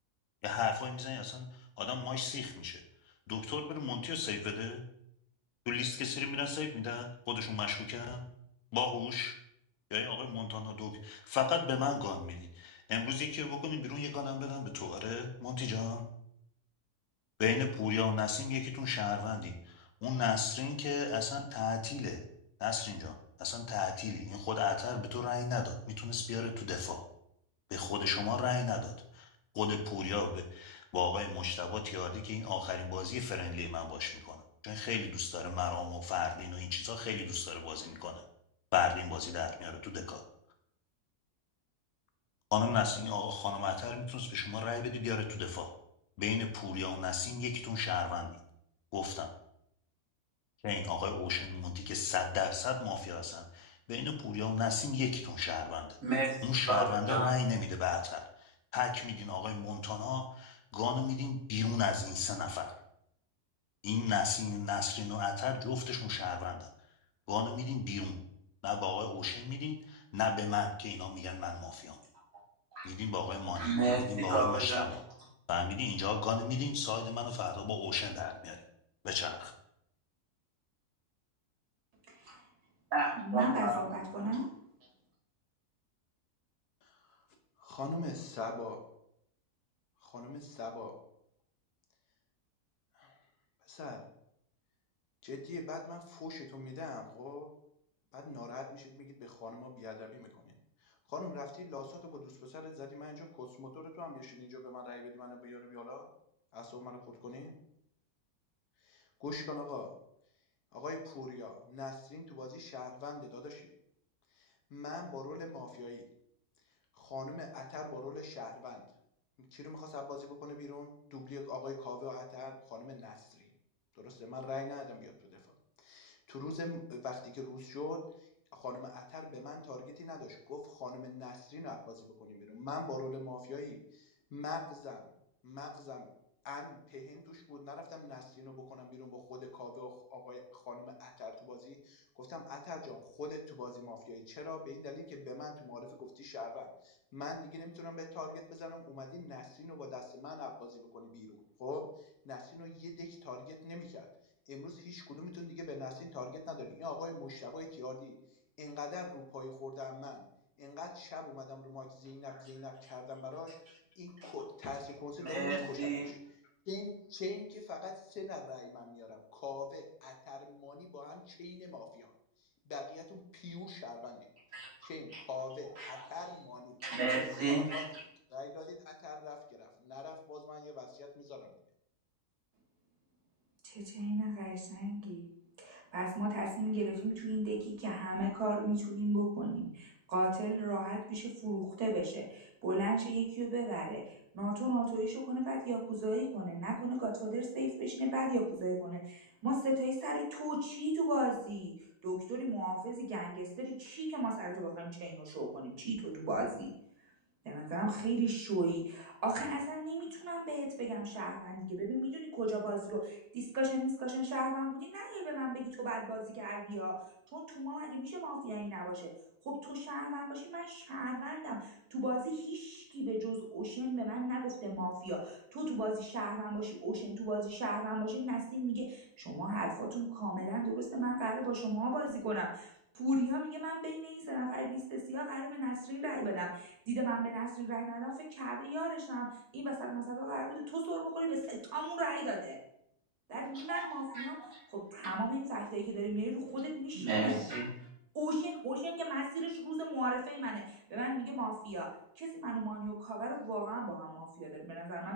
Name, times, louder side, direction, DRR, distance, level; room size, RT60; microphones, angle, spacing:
voice 1, 0.4-2.8 3.3-4.8 5.7-8.2 8.7-9.3 9.9-16.1 17.4-22.2 22.6-27.0 27.7-29.3 29.5-38.2 38.7-40.2 42.5-45.7 46.2-48.4 48.9-49.3 50.6-56.0 56.4-62.7 63.8-66.7 67.3-68.2 68.6-72.0 72.8-73.7 74.0-75.0 75.5-78.6 79.0-79.5, left 6 dB, 70° left, 6 dB, 0.9 m, -35 dB
voice 2, 56.0-56.4 56.7-57.3 72.8-72.9 73.6-74.8 82.3-82.4 82.9-84.2 164.2-164.3 165.2-166.1 174.5-174.7 175.8-176.0 176.8-177.8 243.7-243.9 244.1-244.2 244.5-244.6 246.9-247.7, right 3 dB, 55° right, -6 dB, 1.7 m, -33 dB
voice 3, 82.1-82.4 83.2-84.5 183.6-185.3 185.6-201.7 202.0-206.7 207.4-216.9 217.3-219.1 219.4-242.6 243.3-244.4 244.7-247.4 248.1-251.9 252.2-255.1, right 1 dB, 80° right, -1 dB, 1.5 m, -36 dB
voice 4, 86.8-87.3 87.6-88.8 90.0-90.9 92.9-93.2 93.6-94.0 95.2-97.5 98.1-100.5 100.8-106.1 106.5-107.5 108.8-109.9 110.7-113.7 114.3-116.0 116.9-118.9 119.5-123.5 123.9-125.4 125.8-135.1 135.4-136.1 136.4-154.1 154.5-158.1 158.6-160.3 160.6-166.4 166.7-172.1 172.6-174.3 174.8-176.8 177.5-177.8 178.3-181.5, left 3 dB, 90° left, 3 dB, 1.2 m, -44 dB
6.3 x 2.4 x 2.5 m, 0.73 s
omnidirectional pair, 1.6 m